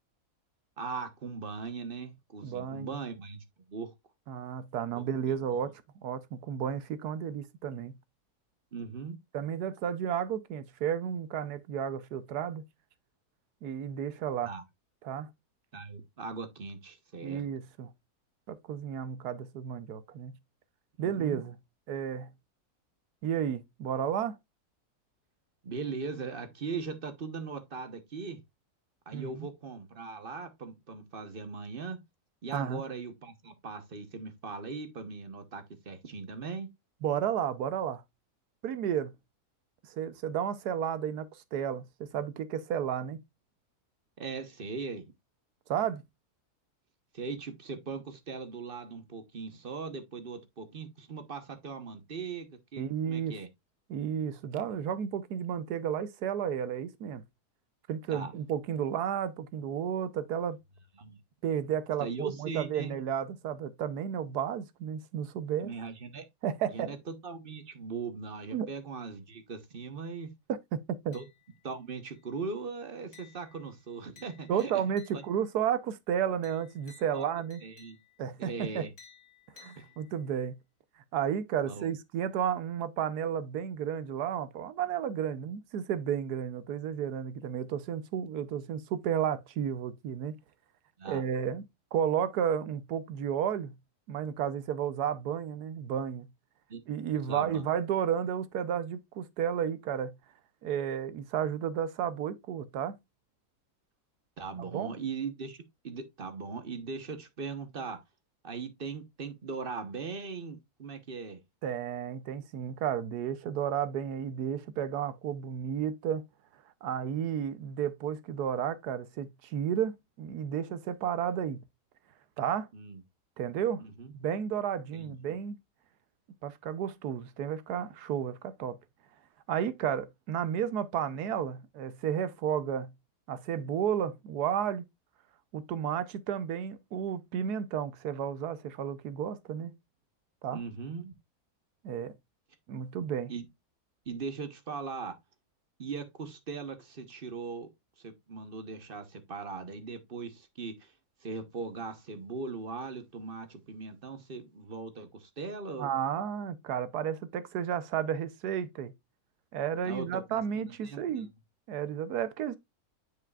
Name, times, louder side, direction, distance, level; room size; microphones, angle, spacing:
voice 1, 0.8-3.9 5.0-5.6 8.7-9.2 14.4-14.6 15.7-17.4 21.0-21.4 25.6-28.4 29.1-32.0 32.4-36.7 44.2-45.0 47.1-53.5 58.1-58.3 61.0-61.2 62.0-62.9 65.6-66.2 66.7-70.3 71.1-71.3 71.6-74.8 75.1-75.2 77.1-77.3 77.6-78.0 78.4-78.9 79.8-79.9 81.7-81.9 91.0-91.2 96.7-96.8 97.3-97.6 104.4-108.0 108.4-111.4 122.7-123.0 123.8-124.1 124.9-125.2 140.5-141.1 143.3-143.4 144.1-145.2 145.8-147.7 148.0-150.9 151.2-155.9 159.8-161.3, right 4 dB, 40° right, 1.0 m, -39 dB
voice 2, 2.4-3.0 4.3-7.9 9.3-12.6 13.6-14.5 15.0-15.3 17.2-17.9 18.5-20.3 21.0-21.6 21.9-22.3 23.2-24.4 29.1-29.5 32.5-32.8 37.0-38.0 38.6-39.1 39.9-43.2 45.7-46.0 52.8-53.3 53.9-57.2 57.9-60.6 61.4-65.7 66.4-67.0 68.5-68.7 70.5-71.2 74.5-77.6 78.2-78.9 79.6-80.5 81.1-90.4 91.0-91.7 91.9-93.7 94.1-96.3 96.9-100.1 100.6-103.0 104.7-104.9 111.6-116.2 116.8-121.6 122.4-122.7 123.4-123.8 124.1-125.6 126.4-128.8 129.5-132.9 133.3-134.8 135.5-139.7 140.4-140.6 141.8-142.1 142.7-143.3 155.8-158.9 159.5-161.3 161.7-162.6, right 9 dB, 85° right, 1.3 m, -32 dB
sound 1, 71.1-71.7 72.1-72.5 73.1-75.5 76.4-78.3 79.0-80.4, left 7 dB, 65° left, 2.7 m, -59 dB
9.4 x 5.0 x 2.3 m
omnidirectional pair, 1.6 m